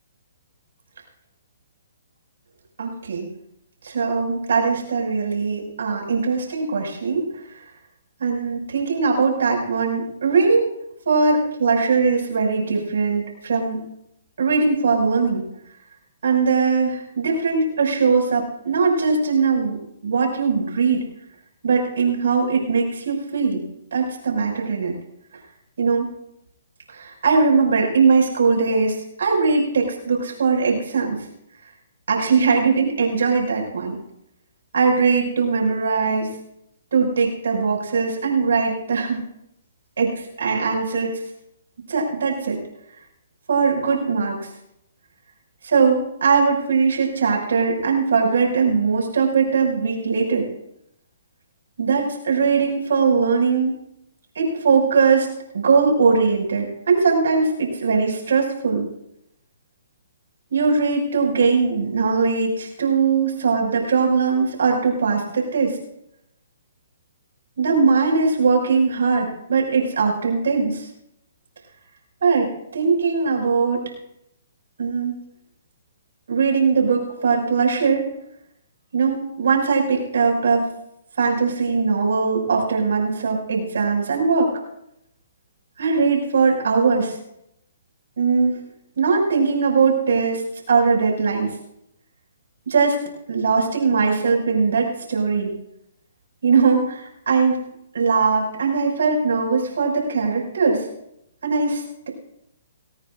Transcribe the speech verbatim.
Okay, so that is the really uh, interesting question. And thinking about that one, reading for pleasure is very different from reading for learning. And the difference uh, shows up not just in uh, what you read, but in how it makes you feel. That's the matter in it. You know, I remember in my school days, I read textbooks for exams. Actually, I didn't enjoy that one. I read to memorize, to tick the boxes and write the ex- answers. Tha- That's it. For good marks. So I would finish a chapter and forget the most of it a week later. That's reading for learning. It focused, goal oriented, and sometimes it's very stressful. You read to gain knowledge, to solve the problems, or to pass the test. The mind is working hard, but it's often tense. But thinking about mm, reading the book for pleasure, you know, once I picked up a fantasy novel after months of exams and work. I read for hours, mm, not thinking about tests or deadlines, just losing myself in that story. You know, I laughed and I felt nervous for the characters, and I st-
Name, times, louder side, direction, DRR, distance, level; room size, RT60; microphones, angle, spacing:
voice 1, 2.8-3.3 3.8-7.3 8.2-10.7 11.1-13.8 14.4-15.4 16.2-21.0 21.6-23.6 23.9-24.9 25.8-26.1 26.9-31.2 32.1-34.0 34.7-36.3 36.9-39.2 40.0-41.2 41.9-42.6 43.5-44.5 45.6-50.5 51.8-53.8 54.4-58.9 60.5-65.8 67.6-70.9 72.2-73.8 74.8-75.2 76.3-78.1 78.9-80.6 81.2-84.5 85.8-87.2 88.2-88.6 89.0-90.4 90.7-91.5 92.6-93.0 93.3-95.5 96.4-97.6 97.9-100.9 101.4-102.1, right 5 dB, 75° right, 0 dB, 5.7 m, -20 dB
23.0 x 17.0 x 2.5 m, 0.80 s
hypercardioid pair, 140°, 0 cm